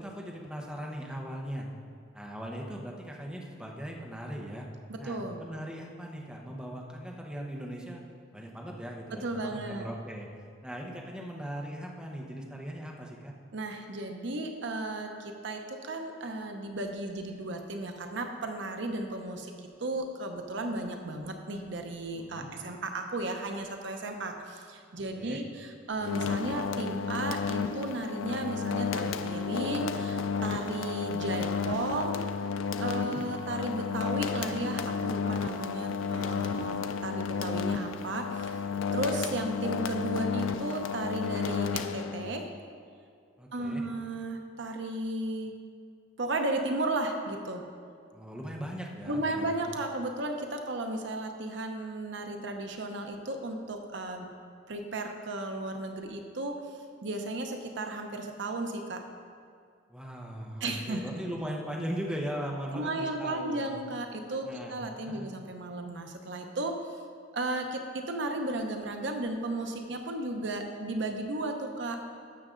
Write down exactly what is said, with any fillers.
aku jadi penasaran nih awalnya. Nah, awalnya itu berarti Kakaknya sebagai penari ya. Nah, Betul. penari apa nih Kak? Membawakan kan tarian di Indonesia banyak banget ya gitu kan, Betul termasuk yang banget. rock. Nah, ini Kakaknya menari apa nih? Jenis tariannya apa sih Kak? Nah, jadi eh, kita itu kan eh, dibagi jadi dua tim ya, karena penari dan pemusik itu kebetulan banyak banget nih dari eh, S M A aku ya, hanya satu S M A. Jadi Oke. eh, misalnya tim A itu narinya misalnya tari piring, tari jaipong, eh, tari Betawi lah ya, aku lupa namanya eh, tari Betawinya apa. Terus yang tim kedua itu tari dari N T T, Oke. eh, tari pokoknya dari timur lah gitu. Oh, lumayan banyak ya Lumayan berarti. banyak Kak, kebetulan kita kalau misalnya latihan nari tradisional itu untuk eh, prepare ke luar negeri itu biasanya sekitar hampir setahun sih Kak. Wah, oke. Berarti lumayan panjang juga ya, lama banget nih Lumayan setahun. panjang Kak, itu Nah, kita latihan juga heeh. sampai malam. Nah setelah itu eh, kit- itu nari beragam-ragam dan pemusiknya pun juga dibagi dua tuh Kak.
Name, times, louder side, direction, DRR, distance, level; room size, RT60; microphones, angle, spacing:
voice 1, 0.0-1.7 2.1-4.7 5.0-8.0 8.3-10.3 10.6-13.3 22.2-22.5 25.1-25.4 32.8-33.2 43.4-43.8 48.1-49.7 59.9-63.7 64.4-65.3, equal, 5° right, -1 dB, 0.9 m, -39 dB
voice 2, 4.9-5.4 9.1-9.9 13.5-19.5 19.8-32.2 32.8-38.6 38.9-42.5 43.5-45.5 46.2-47.7 49.1-54.3 54.7-56.6 57.0-59.0 60.6-61.2 62.7-66.8 67.3-72.0, right 2 dB, 65° right, 4 dB, 0.8 m, -34 dB
sound 1, 26.0-42.5, left 5 dB, 85° left, 0.4 m, -32 dB
12.5 x 6.5 x 3.8 m, 2.3 s
head